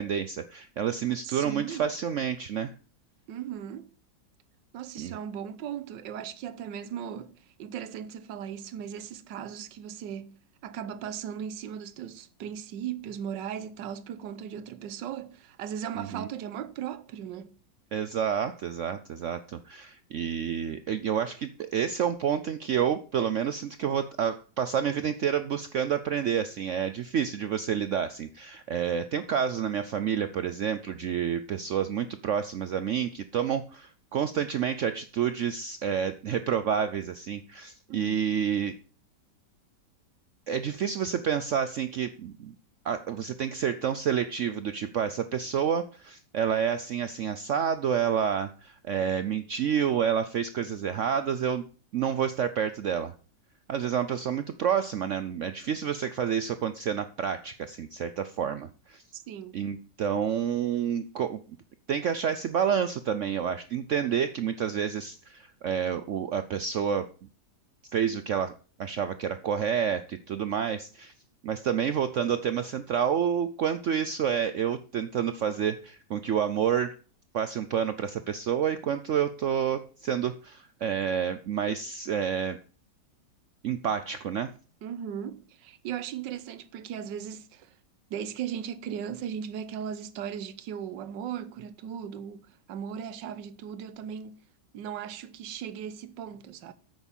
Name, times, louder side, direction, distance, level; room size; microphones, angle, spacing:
voice 1, 0.0-2.7 5.0-5.2 16.0-16.3 17.9-38.7 40.5-42.5 42.8-51.6 51.9-53.1 53.7-59.0 59.5-61.4 61.9-67.1 67.9-68.5 68.8-71.1 71.4-77.0 77.3-82.6 83.6-84.5, right 8 dB, 70° right, 0.7 m, -29 dB
voice 2, 1.3-1.9 3.3-3.9 4.7-17.5 37.9-38.2 59.1-59.6 84.8-87.7 88.1-94.4 94.7-96.7, right 8 dB, 85° right, 1.5 m, -37 dB
9.0 x 6.2 x 7.2 m
omnidirectional pair, 1.9 m